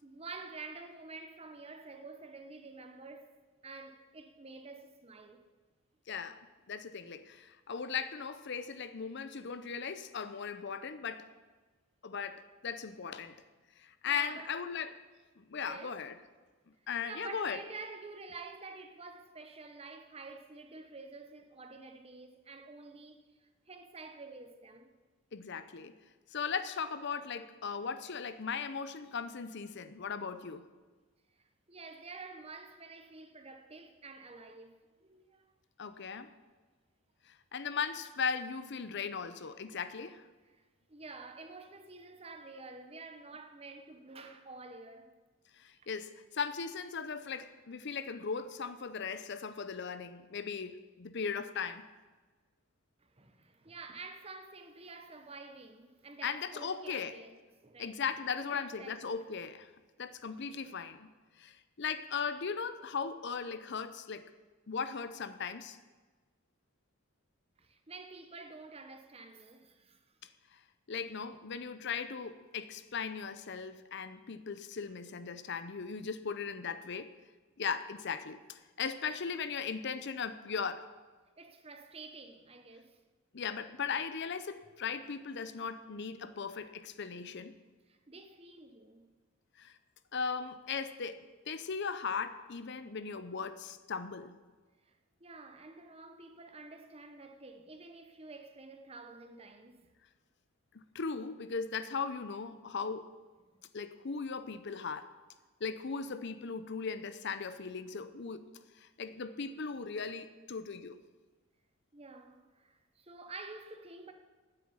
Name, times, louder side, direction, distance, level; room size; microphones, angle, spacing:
voice 1, 0.0-3.3 3.6-5.4 14.1-14.6 15.6-16.0 17.0-24.9 31.7-35.4 40.5-40.6 40.9-45.1 45.8-45.9 53.0-57.3 57.6-58.0 58.3-59.2 67.6-70.0 81.4-83.0 87.9-89.1 94.8-99.9 111.9-114.1, right 3 dB, 30° right, 1.0 m, -49 dB
voice 2, 6.1-11.3 12.0-13.4 13.8-15.0 15.4-16.2 16.9-17.6 25.3-25.9 26.3-30.6 35.8-36.3 37.3-40.2 45.6-51.9 56.2-57.2 57.8-59.7 60.0-61.1 61.4-64.3 64.7-65.8 70.9-77.1 77.6-80.9 83.3-87.6 89.6-89.8 90.1-94.3 100.7-103.1 103.7-105.1 105.6-108.5 108.8-111.0, left 6 dB, 55° left, 0.6 m, -38 dB
9.7 x 7.9 x 8.7 m
head